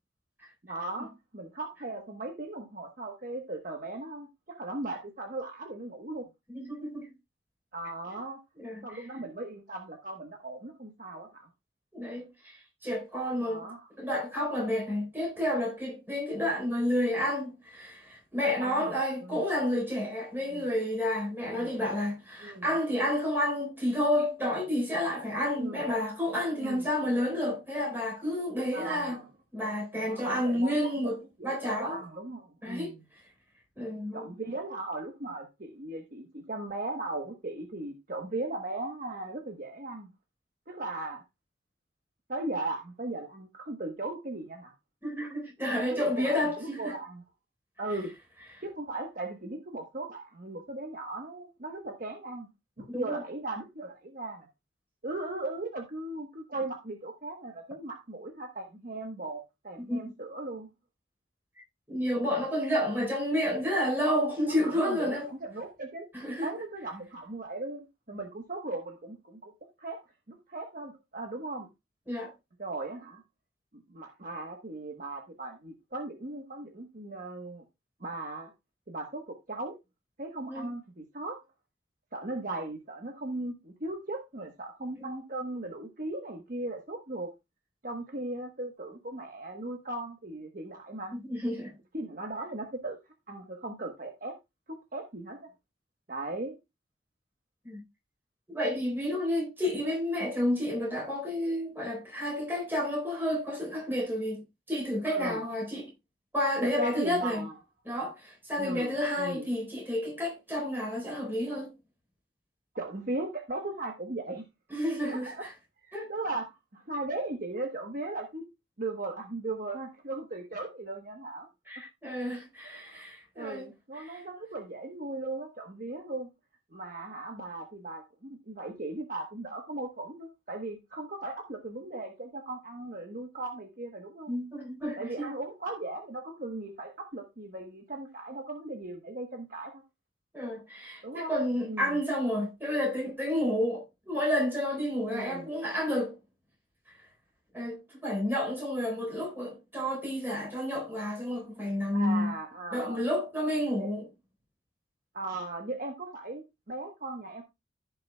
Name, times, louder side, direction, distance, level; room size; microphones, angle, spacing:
voice 1, 0.6-6.2 7.7-8.4 8.8-11.5 13.4-13.8 18.6-18.9 19.2-19.4 20.5-20.7 21.4-21.7 22.4-22.7 25.6-25.9 26.6-26.9 28.7-29.2 29.9-31.1 31.4-33.0 34.1-40.1 40.7-41.2 42.3-44.7 45.9-47.2 47.8-48.1 48.6-52.5 52.8-54.5 55.0-60.7 64.5-66.1 66.4-69.5 69.8-70.0 70.3-71.7 72.6-73.2 73.9-77.6 78.0-78.5 78.9-79.8 80.2-81.4 82.1-87.3 87.8-91.1 91.9-93.0 93.3-94.3 94.7-95.5 96.1-96.5 105.0-105.4 106.6-107.5 108.6-109.5 112.7-114.4 115.0-115.4 115.8-118.4 118.8-121.5 122.6-123.0 123.4-126.3 126.7-134.3 135.0-139.8 141.0-141.4 141.7-142.0 145.1-145.5 151.9-153.0 153.8-153.9 155.1-157.4, right 2 dB, 45° right, 1.2 m, -38 dB
voice 2, 6.5-7.1 8.6-9.0 11.9-13.6 14.0-29.2 29.5-32.0 32.6-32.9 33.8-34.3 45.0-47.0 52.9-53.2 59.8-60.1 61.9-65.3 66.1-66.5 72.1-72.3 80.5-80.7 85.0-85.1 91.1-91.7 97.6-97.8 98.5-105.9 106.3-107.4 107.8-111.7 114.7-115.5 115.9-116.1 121.7-123.7 123.9-124.2 134.3-135.3 140.3-146.2 147.5-152.3 152.7-154.1, left 1 dB, 10° right, 4.1 m, -30 dB
15.0 x 5.7 x 2.3 m
head